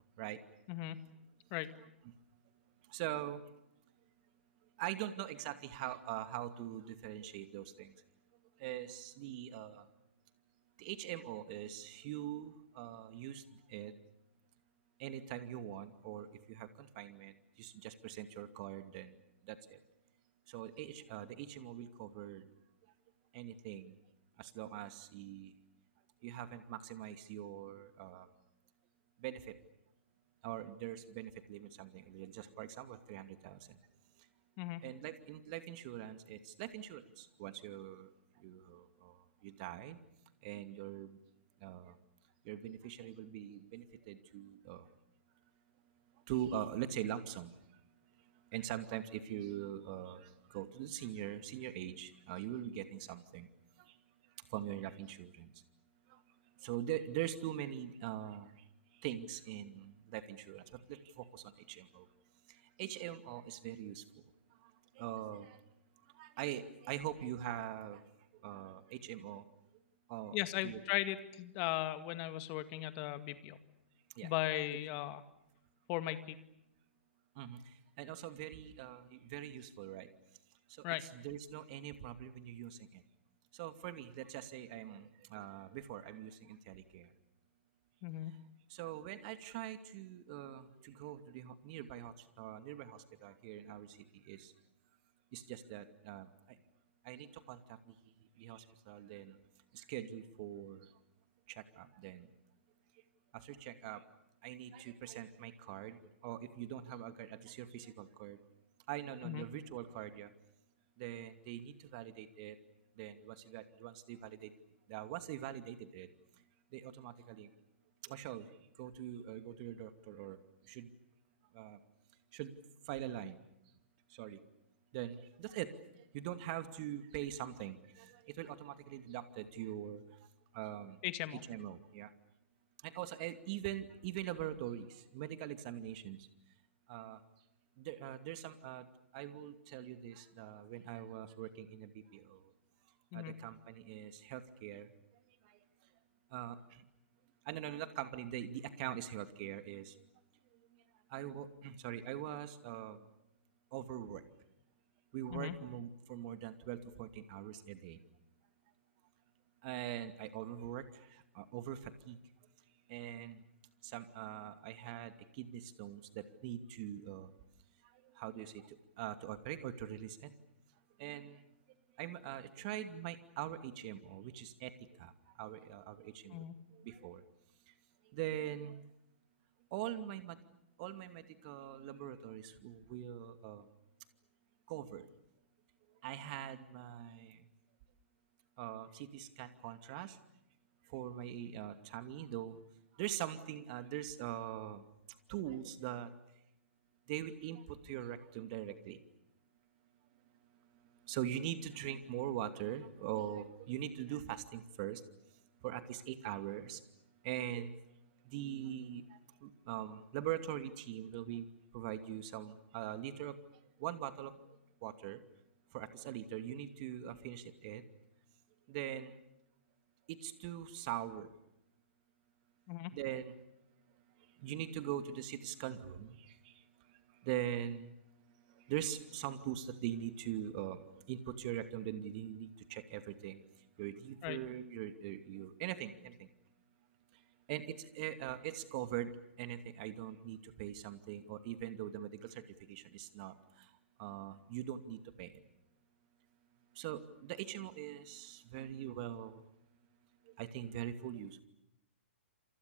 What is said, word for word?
right? Mm-hmm. Right. So I don't know exactly how uh, how to differentiate those things. Is the uh, the H M O is you uh, use it anytime you want, or if you have confinement, you s- just present your card, then that's it. So H, uh, the H M O will cover anything as long as you, you haven't maximized your uh, benefit, or there's benefit limit, something just for example three hundred thousand. Mm-hmm. And life in life insurance, it's life insurance. Once you you uh, you die, and your uh, your beneficiary will be benefited to uh, to uh, let's say lump sum. And sometimes if you uh, go to the senior senior age, uh, you will be getting something from your life insurance. So there, there's too many uh, things in life insurance, but let's focus on H M O. H M O is very useful. Uh, I I hope you have uh, H M O uh, Yes, to I've your tried it uh, when I was working at a B P O yeah. by uh, for my team. Mhm. And also very uh, very useful, right? So Right. it's there's no any problem when you're using it. So for me, let's just say I'm uh, before I'm using IntelliCare. Mm-hmm. So when I try to uh, to go to the ho- nearby hos- uh, nearby hospital here in our city, is it's just that uh, I I need to contact the, the hospital, then schedule for checkup. Then after checkup, I need to present my card, or if you don't have a card, at least your physical card. I know, no, your Mm-hmm. virtual card, yeah. Then they need to validate it. Then once you val- once they validate the once they validated it, they automatically, oh, shall go to uh, go to your doctor, or should uh, should file a line. Sorry. Then that's it. You don't have to pay something. It will automatically deducted to your um, H M O. H M O. Yeah. And also eh, even even laboratories, medical examinations. Uh, there, uh, there's some. Uh, I will tell you this. Uh, when I was working in a B P O, uh, the Mm-hmm. company is healthcare. Uh, I no, no, not company. The, the account is healthcare. Is I wa- sorry, I was uh, overworked. We work Mm-hmm. mo- for more than twelve to fourteen hours a day, and I overworked, uh, over fatigue, and some. Uh, I had a kidney stones that need to uh, how do you say, to uh, to operate or to release it, and I'm uh, I tried my our H M O, which is Etica, our uh, our H M O Mm-hmm. before. Then all my mat- all my medical laboratories will uh, covered. I had my uh, C T scan contrast for my uh, tummy. Though there's something, uh, there's uh, tools that they will input to your rectum directly. So you need to drink more water, or you need to do fasting first for at least eight hours, and the um, laboratory team will be provide you some uh, liter of one bottle of water for at least a liter. You need to uh, finish it. it. Then it's too sour. Mm-hmm. Then you need to go to the C T scan room. Then there's some tools that they need to uh, input to your rectum. Then they need to check everything, your Right. liver, your uh, your anything, anything, and it's uh, uh, it's covered. Anything, I don't need to pay something, or even though the medical certification is not, uh, you don't need to pay it. So the H M O is very well, I think, very full use.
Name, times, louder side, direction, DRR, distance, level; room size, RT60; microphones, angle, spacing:
voice 1, 0.7-1.0 1.5-1.7 34.6-34.8 70.3-73.6 74.2-75.2 75.9-76.4 80.8-81.0 88.0-88.3 109.2-109.4 131.0-131.4 143.1-143.3 155.3-155.6 176.3-176.5 222.7-222.9 234.2-234.4, left 15 dB, 35° left, 10 dB, 2.0 m, -37 dB
voice 2, 2.9-3.4 4.8-7.9 8.6-9.8 10.8-13.4 13.7-13.9 15.0-17.3 17.6-19.1 19.5-19.6 20.5-22.4 23.3-23.9 24.4-25.5 26.2-28.3 29.2-29.4 30.4-33.6 34.8-38.1 38.4-39.1 39.4-40.0 40.4-41.2 41.6-41.9 42.5-44.8 46.3-47.5 48.5-53.5 54.5-55.5 56.6-58.5 59.0-60.6 60.9-62.0 62.8-64.0 65.0-65.6 66.2-68.0 68.4-69.4 70.1-70.4 70.6-70.8 74.2-74.3 77.4-77.6 78.0-80.1 81.0-82.8 83.6-87.1 88.7-93.9 94.3-94.5 95.3-96.3 97.1-97.6 98.4-99.4 99.7-100.8 101.8-102.3 103.4-104.0 104.4-106.0 106.2-108.4 108.9-110.3 111.0-112.5 113.0-114.5 114.9-116.1 116.7-117.5 118.1-118.4 118.8-120.4 120.7-120.9 121.6-121.8 122.3-122.5 122.9-123.4 124.2-124.4 124.9-125.7 126.1-128.1 128.4-130.0 130.5-131.0 131.5-132.1 132.9-134.9 135.1-136.2 136.9-137.2 137.8-138.8 139.1-142.2 143.1-144.9 146.3-146.6 147.5-149.9 151.1-153.0 153.7-154.2 155.1-158.0 159.6-160.8 161.4-161.8 162.1-162.2 162.9-163.4 163.9-167.3 168.2-168.6 169.0-170.2 171.0-171.4 172.0-174.7 175.0-175.1 175.4-176.4 176.8-177.2 178.1-178.8 179.7-180.4 180.8-183.6 184.7-185.0 186.0-187.4 188.6-190.1 190.9-192.6 193.0-194.8 195.3-196.1 197.1-199.0 201.1-205.0 205.6-206.8 207.2-207.7 208.3-209.0 209.4-211.5 211.7-213.3 213.8-214.3 214.8-215.2 215.7-217.8 218.7-219.1 220.2-221.3 222.9-223.3 224.4-226.2 227.2-227.9 228.7-230.8 231.1-233.4 233.8-236.3 237.5-239.1 239.4-242.3 242.7-243.3 244.0-245.3 246.8-249.4 250.4-251.3, right 12 dB, 40° right, 9 dB, 2.5 m, -42 dB
29.0 x 27.5 x 6.9 m, 0.84 s
figure-of-eight pair, 120°, 7 cm